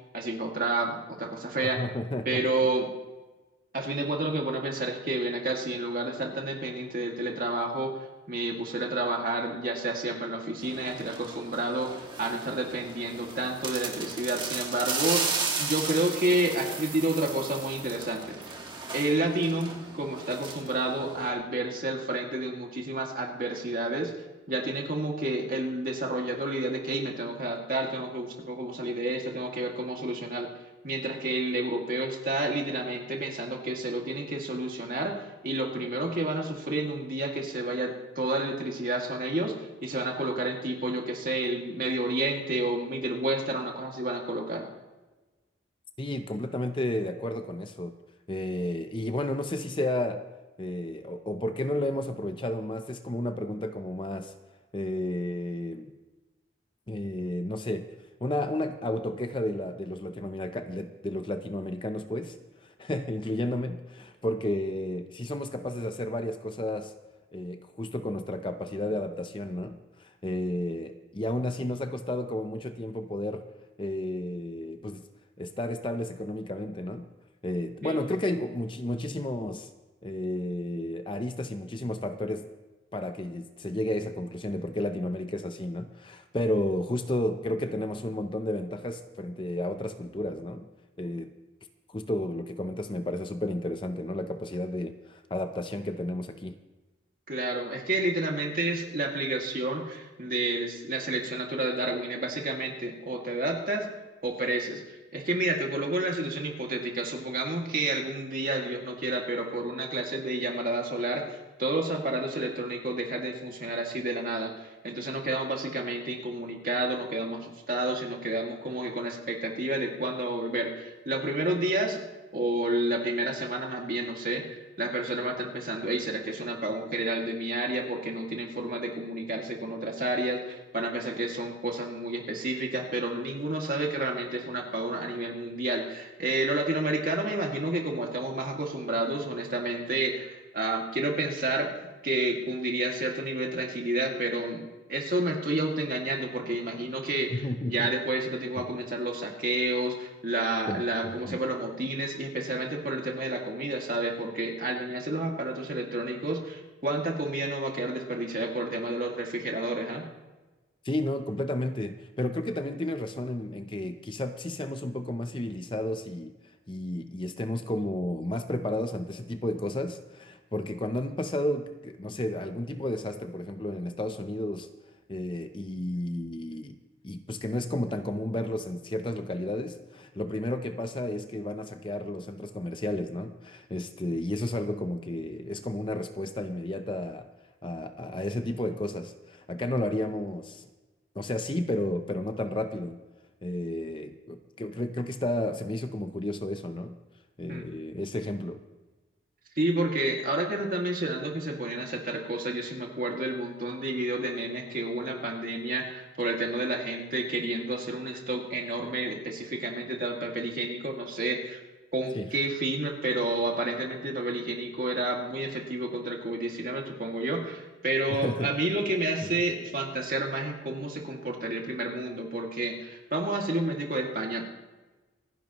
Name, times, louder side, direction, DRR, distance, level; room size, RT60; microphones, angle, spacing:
voice 1, 0.1-1.8 2.3-2.9 3.7-7.9 8.3-18.5 18.9-24.1 24.5-30.5 30.8-35.2 35.4-44.7 77.8-78.0 97.3-103.9 104.2-104.8 105.1-114.5 114.8-122.0 122.3-124.4 124.8-141.7 142.0-160.1 197.5-197.6 199.6-211.6 211.9-224.4, right 2 dB, 50° right, 0 dB, 2.2 m, -30 dB
voice 2, 1.8-2.4 46.0-47.9 48.3-50.3 50.6-54.3 54.7-55.9 56.9-57.9 58.2-66.9 67.3-73.5 73.8-75.0 75.4-77.1 77.4-79.7 80.0-82.5 82.9-90.7 91.0-91.3 91.9-96.5 147.3-147.9 148.6-148.7 150.7-150.8 151.3-151.4 160.8-174.7 175.1-176.8 177.0-187.3 187.6-190.7 191.1-193.0 193.4-197.0 197.4-198.6 212.1-212.3 218.1-218.5, left 1 dB, 25° left, 8 dB, 0.7 m, -32 dB
sound 1, 10.6-21.3, right 4 dB, 25° right, 1.6 m, -35 dB
26.5 x 10.5 x 3.1 m, 1.2 s
head